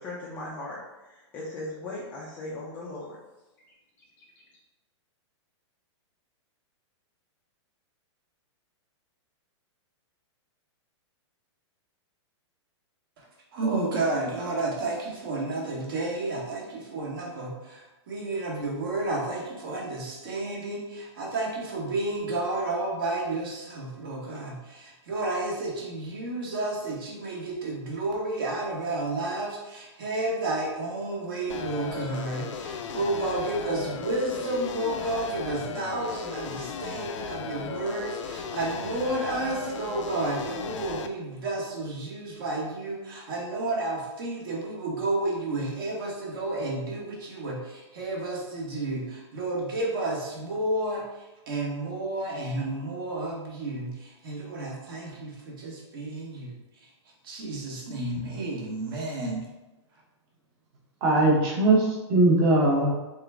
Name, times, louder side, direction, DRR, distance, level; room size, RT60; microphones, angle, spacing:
voice 1, 0.0-3.2 4.0-4.4, left 2 dB, 15° left, -4 dB, 0.3 m, -38 dB
voice 2, 13.5-56.9 57.2-59.5, right 2 dB, 50° right, -1 dB, 1.2 m, -31 dB
sound 1, 31.5-41.1, left 6 dB, 85° left, 0.4 m, -36 dB
voice 3, 61.0-62.9, right 2 dB, 25° right, -3 dB, 0.8 m, -20 dB
3.7 x 3.4 x 3.3 m, 1.1 s
supercardioid pair, 170°, 15 cm